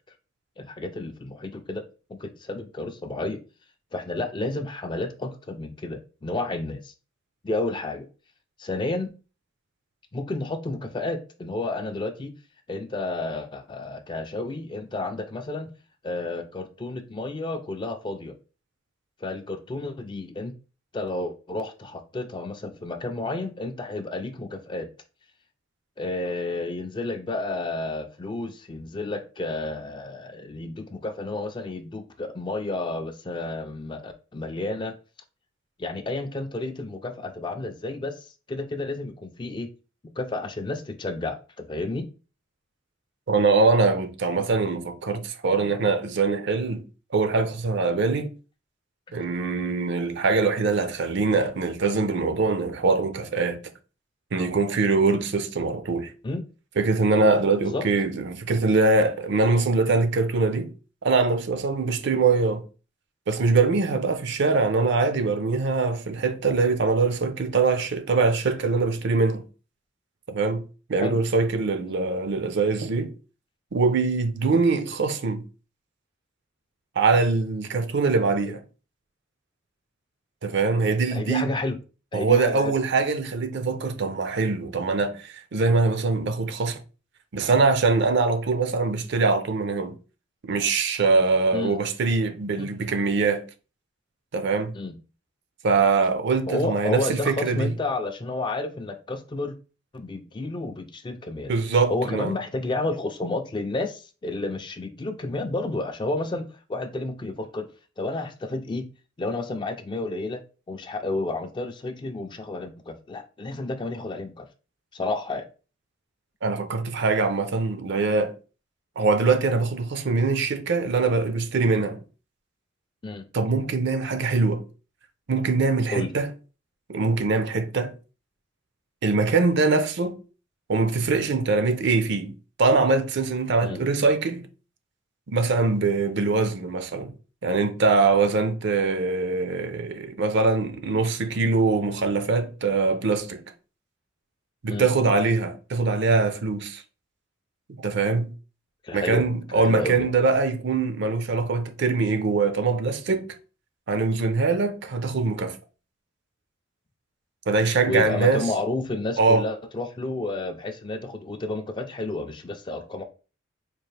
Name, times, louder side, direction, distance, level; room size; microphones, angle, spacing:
voice 1, 0.6-1.8 2.1-3.4 3.9-6.9 7.4-8.1 8.6-9.2 10.1-12.3 12.7-15.7 16.0-18.4 19.2-20.5 20.9-24.9 26.0-35.0 35.8-39.7 40.2-42.1 56.2-56.4 57.6-57.9 71.0-71.2 81.1-81.8 82.1-82.7 91.5-91.8 92.6-92.7 94.7-94.9 96.5-99.6 99.9-101.5 101.9-107.7 108.0-108.8 109.2-110.4 110.7-114.5 114.9-115.5 123.0-123.3 125.9-126.1 133.6-133.8 144.7-144.9 148.8-149.2 149.5-150.1 157.9-163.0, left 2 dB, 25° left, 0.4 m, -31 dB
voice 2, 43.3-46.8 47.1-48.3 49.1-53.6 54.3-56.1 56.8-60.7 61.0-62.6 63.3-69.5 70.3-70.6 70.9-73.1 73.7-75.4 77.0-78.6 80.4-81.5 82.1-86.8 87.3-90.0 90.4-93.4 94.3-94.8 95.6-97.7 101.5-102.3 116.4-118.3 119.0-122.0 123.3-124.6 125.3-126.3 126.9-127.9 129.0-130.2 130.7-132.3 132.6-134.5 135.3-137.1 137.4-143.4 144.6-146.8 147.8-148.3 148.9-153.4 153.9-155.6 157.5-158.4 159.2-159.4, right 4 dB, 60° right, 0.5 m, -23 dB
4.3 x 2.4 x 3.3 m
head